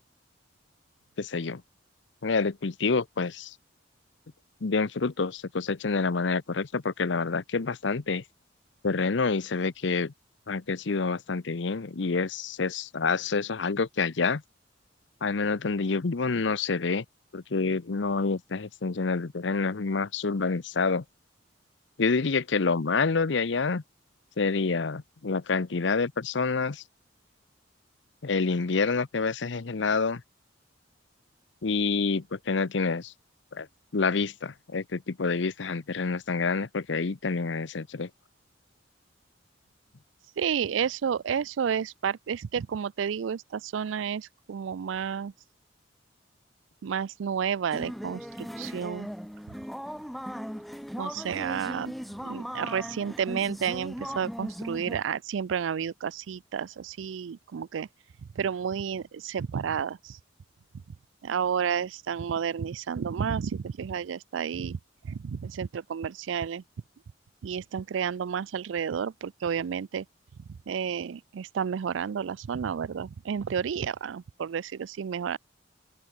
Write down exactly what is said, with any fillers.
qué sé yo. Mira, de cultivos, pues, bien frutos se cosechan de la manera correcta, porque la verdad que es bastante terreno y se ve que ha crecido bastante bien. Y es, es, eso es algo que allá, al menos donde yo vivo, no se ve, porque no hay estas extensiones de terreno, es más urbanizado. Yo diría que lo malo de allá sería la cantidad de personas, el invierno que a veces es helado y pues que no tienes pues, la vista, este tipo de vistas en terrenos tan grandes, porque ahí también hay ese fresco. Sí, eso, eso es parte, es que como te digo, esta zona es como más, más nueva de construcción. O sea, recientemente han empezado a construir, ah, siempre han habido casitas así, como que, pero muy separadas. Ahora están modernizando más, si te fijas, ya está ahí el centro comercial eh, y están creando más alrededor porque obviamente eh, están mejorando la zona, ¿verdad? En teoría, ¿va? Por decir así, mejorando.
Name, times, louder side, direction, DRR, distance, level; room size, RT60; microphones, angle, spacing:
voice 1, 1.2-1.6 2.2-3.5 4.6-8.2 8.8-10.1 10.5-14.4 15.2-17.0 17.3-21.0 22.0-23.8 24.4-26.8 28.2-30.2 31.6-33.1 33.5-33.7 33.9-38.1, left 4 dB, 70° left, 0.7 m, -27 dB
voice 2, 40.4-45.3 46.8-49.1 51.0-51.9 52.2-57.9 58.2-60.2 61.2-66.6 67.4-70.1 70.7-75.4, right 7 dB, 85° right, 0.4 m, -31 dB
sound 1, 47.7-55.0, equal, ahead, 1.6 m, -38 dB
open air
head